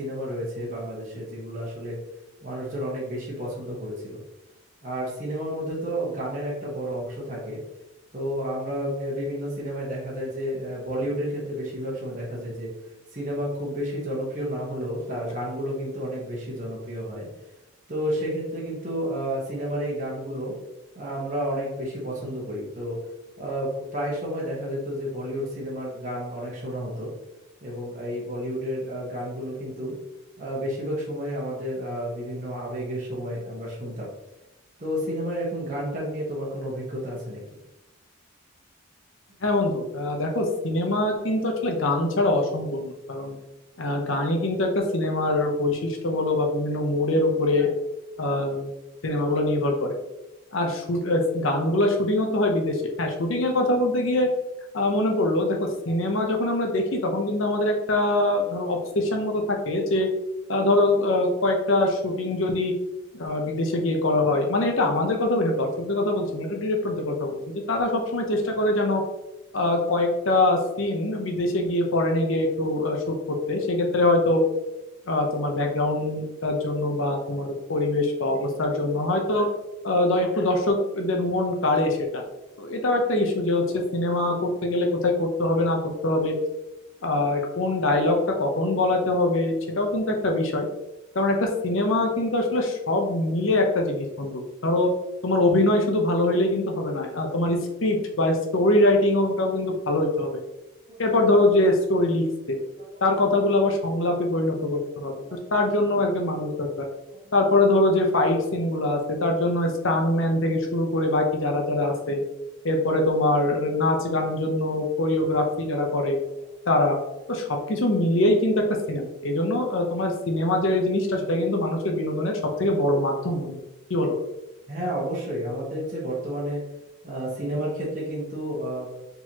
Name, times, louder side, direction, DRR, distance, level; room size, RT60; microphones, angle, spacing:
voice 1, 0.0-2.0 2.4-4.2 4.8-7.6 8.1-12.7 13.1-17.3 17.9-20.6 20.9-23.0 23.4-27.1 27.6-30.0 30.4-34.1 34.8-37.4 100.9-101.0 102.8-103.0 105.3-105.4 107.2-107.3 124.7-126.6 127.0-128.9, equal, 40° right, -5 dB, 1.2 m, -31 dB
voice 2, 39.4-43.4 43.8-47.7 48.2-48.7 49.0-49.9 50.5-54.3 54.7-60.1 60.5-62.7 63.1-69.0 69.5-74.4 75.1-79.5 79.8-82.2 82.6-86.4 87.0-90.7 91.1-94.9 95.2-100.3 101.0-102.6 103.0-106.9 107.3-112.2 112.6-116.2 116.7-117.0 117.3-123.6 123.9-124.1, left 1 dB, 75° left, 2 dB, 0.9 m, -23 dB
4.5 x 4.0 x 2.9 m, 0.96 s
head